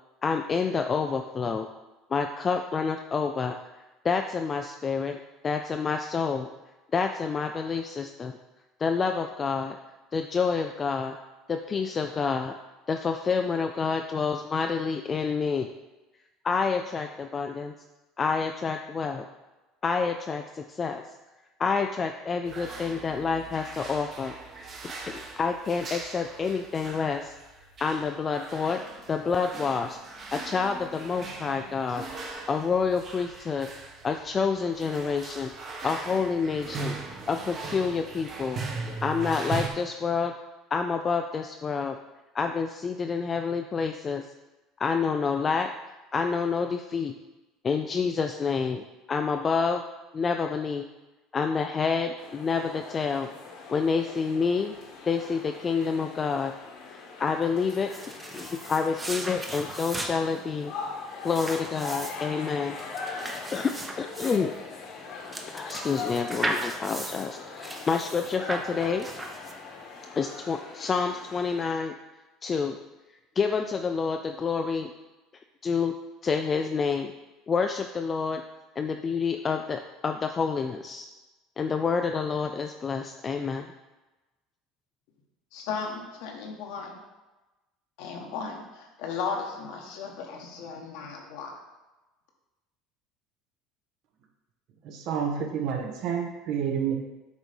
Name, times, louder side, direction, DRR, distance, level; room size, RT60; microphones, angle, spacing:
voice 1, 0.2-1.7 2.1-3.6 4.0-5.2 5.4-6.5 6.9-8.3 8.8-9.8 10.1-11.2 11.5-12.5 12.9-15.7 16.4-17.7 18.2-19.3 19.8-21.0 21.6-27.3 27.8-28.8 29.1-30.0 30.3-32.0 32.5-33.7 34.0-35.5 35.8-36.9 37.3-38.6 39.0-40.3 40.7-42.0 42.3-44.3 44.8-45.7 46.1-47.1 47.6-49.8 50.1-50.9 51.3-53.3 53.7-54.8 55.1-56.5 56.8-57.9 58.3-60.7 61.2-62.8 63.5-64.5 65.5-69.1 70.2-71.9 72.4-72.8 73.4-74.9 75.6-75.9 76.2-77.1 77.5-78.4 78.8-81.1 81.6-83.7, left 5 dB, 25° left, 5 dB, 0.4 m, -28 dB
sound 1, 22.4-39.7, right 3 dB, 35° right, 1.2 m, -39 dB
sound 2, 52.2-71.7, left 4 dB, 55° left, 1.4 m, -41 dB
sound 3, 57.7-69.8, right 2 dB, 15° right, 0.8 m, -37 dB
voice 2, 85.5-87.0 88.0-91.5, left 5 dB, 75° left, 1 dB, 1.4 m, -35 dB
voice 3, 94.8-96.9, right 7 dB, 60° right, 2 dB, 1.2 m, -29 dB
8.1 x 3.2 x 5.3 m, 1.1 s
supercardioid pair, 125°, 0 cm